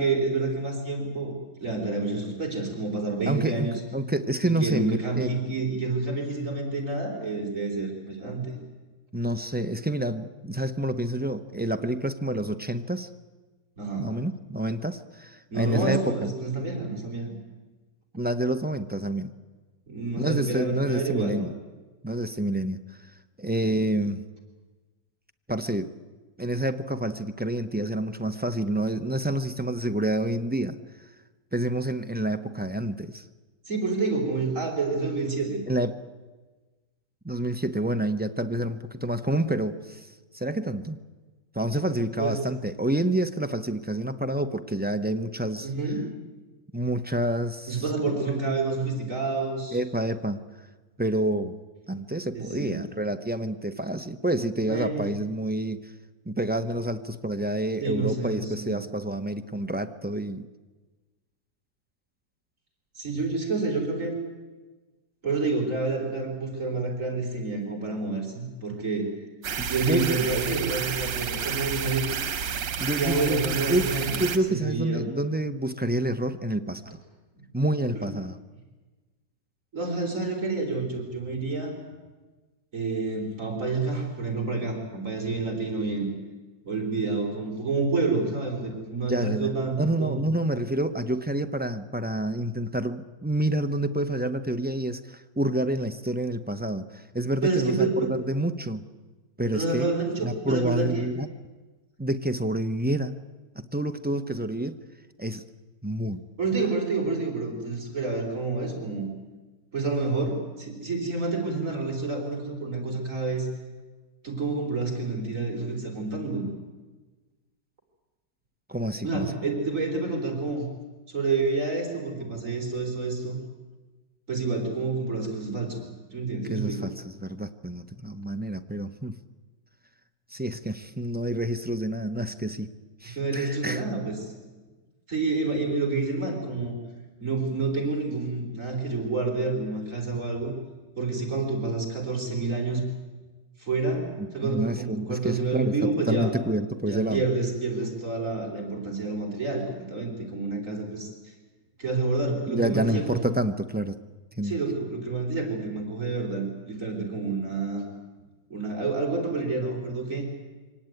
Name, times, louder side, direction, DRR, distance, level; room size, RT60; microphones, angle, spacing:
voice 1, 0.0-1.3 1.6-3.8 4.4-8.6 13.8-14.2 15.5-17.4 19.9-21.5 23.4-23.8 33.6-35.6 42.2-42.4 45.6-46.1 47.7-49.8 52.3-52.8 54.7-55.1 57.8-58.8 63.0-64.2 65.2-69.1 69.6-72.1 72.9-74.2 74.5-75.0 77.9-78.1 79.7-81.8 82.7-86.1 86.6-90.2 97.4-98.2 99.5-101.1 106.4-109.1 109.7-113.5 114.2-116.5 119.0-120.7 121.1-123.4 124.3-125.8 126.1-126.9 133.1-134.3 135.1-136.7 137.2-140.5 140.9-142.9 143.6-144.1 144.3-146.3 146.8-151.1 151.8-153.3 154.4-157.8 158.5-160.3, right 3 dB, 45° right, 2 dB, 4.1 m, -28 dB
voice 2, 3.3-5.4 9.1-13.1 14.0-16.3 18.1-19.3 20.2-21.5 22.0-22.8 23.4-24.2 25.5-25.9 26.4-31.1 31.5-33.2 35.7-36.0 37.2-40.1 40.3-41.0 41.5-45.7 46.7-47.8 49.7-50.4 51.0-51.5 51.9-55.8 56.3-60.4 69.6-70.2 72.8-73.9 74.2-77.0 77.5-78.4 89.1-98.9 99.4-99.9 100.2-101.3 102.0-103.1 103.6-104.8 105.2-105.4 105.8-106.2 118.7-119.3 126.5-126.9 127.2-129.1 130.3-132.7 133.0-133.8 144.2-145.7 146.1-147.2 152.5-154.0 154.4-154.6, right 1 dB, 15° right, 8 dB, 0.4 m, -28 dB
sound 1, 69.4-74.4, right 7 dB, 85° right, 2.0 m, -30 dB
24.0 x 18.5 x 9.2 m, 1.3 s
omnidirectional pair, 1.9 m